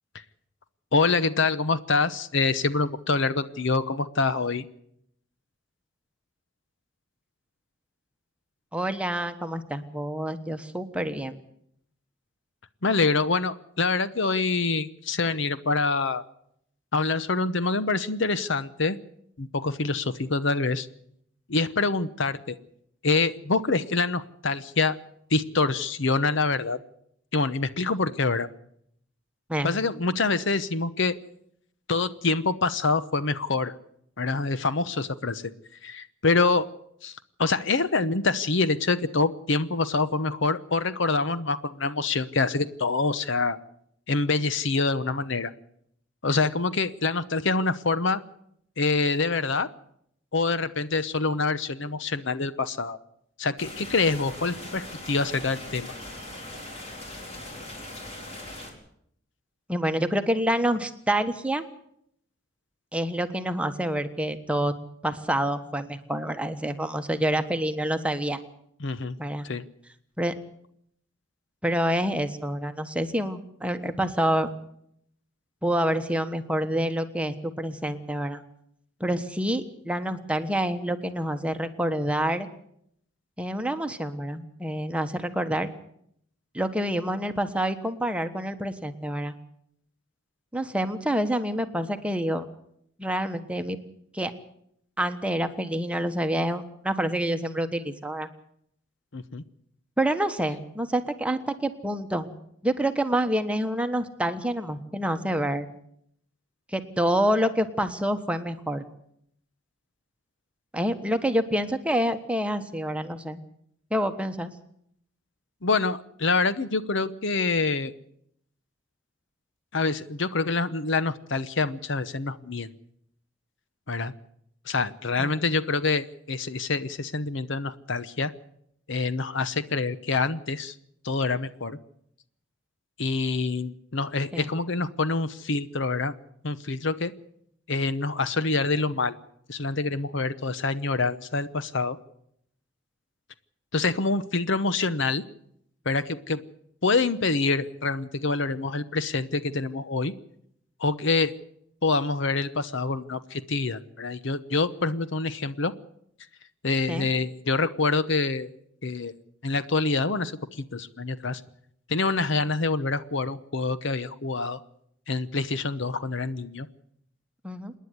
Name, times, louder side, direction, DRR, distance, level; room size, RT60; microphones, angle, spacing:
voice 1, 0.9-4.7 12.8-16.2 16.9-19.0 19.4-20.9 21.5-22.6 23.0-25.0 25.3-26.8 27.3-28.5 29.6-31.2 31.9-33.7 34.2-35.4 35.8-36.6 37.0-43.6 44.1-45.5 46.2-48.2 48.8-49.7 50.3-53.0 53.4-55.9 68.8-69.2 69.4-69.7 99.1-99.4 115.6-117.9 119.7-122.7 123.9-124.1 124.6-128.3 128.9-130.8 131.0-131.8 133.0-136.1 136.4-137.1 137.7-139.2 139.5-142.0 143.7-145.2 145.8-146.4 146.8-150.1 150.8-151.3 151.8-155.7 156.6-158.5 158.8-159.1 159.4-161.4 161.9-164.6 165.1-166.7, left 3 dB, 65° left, 13 dB, 0.9 m, -26 dB
voice 2, 8.7-11.3 29.5-29.7 59.7-61.6 62.9-64.7 65.0-68.4 69.2-69.5 70.2-70.3 71.6-74.5 75.6-78.4 79.0-82.5 83.4-85.7 86.5-89.4 90.5-92.5 93.0-93.8 94.1-94.3 95.0-98.3 100.0-102.3 102.6-105.7 106.7-108.9 110.7-113.4 113.9-114.5 125.2-125.3 134.3-134.5 156.9-157.1 167.4-167.7, right 1 dB, 5° right, 7 dB, 1.3 m, -27 dB
rain gutter sink roof, 53.6-58.7, left 1 dB, 35° left, 4.5 m, -40 dB
27.0 x 10.5 x 9.6 m, 0.72 s
head